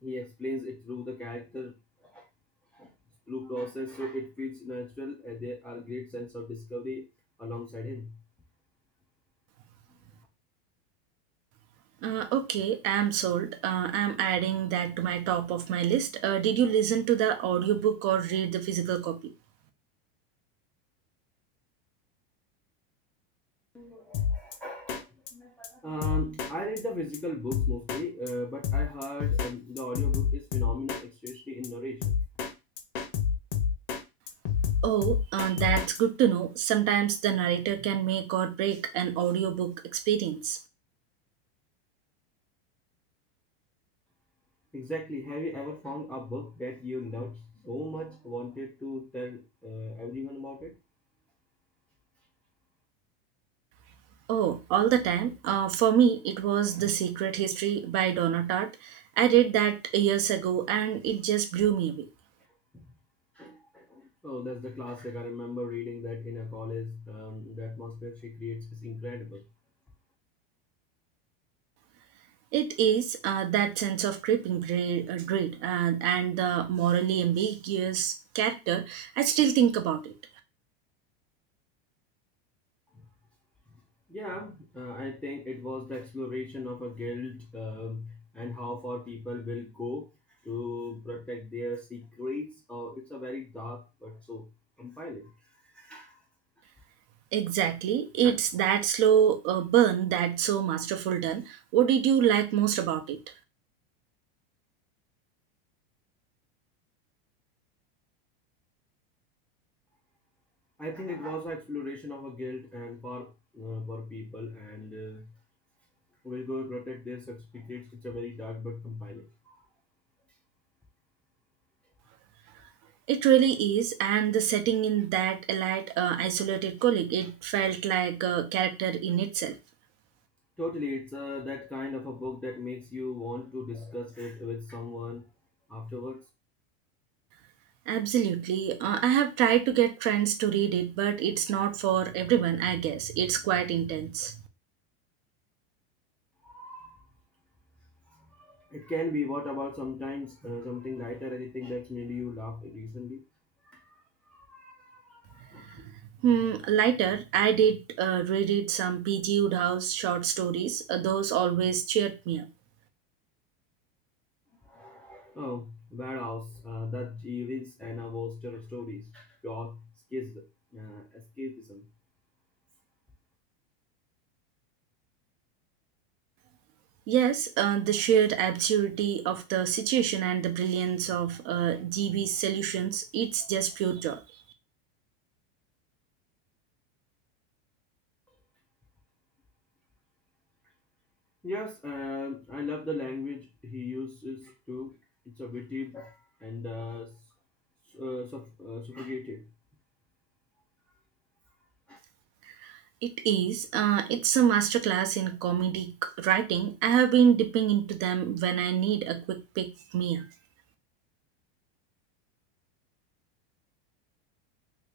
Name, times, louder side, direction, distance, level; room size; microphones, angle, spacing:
voice 1, 0.0-1.7 2.0-2.3 2.7-2.9 3.3-7.1 7.4-8.2 23.7-32.2 44.7-50.7 62.7-62.9 63.3-69.4 82.9-83.1 84.1-90.1 90.4-94.5 94.8-95.3 95.7-96.2 110.8-115.3 116.2-119.6 130.6-135.3 135.7-136.2 146.4-147.0 148.1-153.2 153.6-155.8 164.6-170.4 170.7-171.9 191.4-195.0 195.3-197.2 197.9-199.4 201.9-202.0, left 2 dB, 5° left, 0.4 m, -37 dB
voice 2, 12.0-19.3 34.8-40.6 54.3-62.1 72.5-80.1 97.3-103.2 123.1-129.6 137.9-144.3 155.7-155.9 156.2-162.5 177.1-184.2 202.6-210.3, right 9 dB, 45° right, 0.7 m, -26 dB
Drum kit, 24.1-24.6 24.9-25.0 25.3-25.4 25.6-25.7 26.0-26.5 26.8-26.9 27.1-27.2 27.5-28.0 28.3-28.4 28.6-29.5 29.8-31.0 31.3-31.4 31.6-31.7 32.0-32.5 32.8-34.0 34.3-36.0, left 7 dB, 60° left, 0.8 m, -28 dB
2.8 x 2.8 x 3.3 m
supercardioid pair, 140°, 31 cm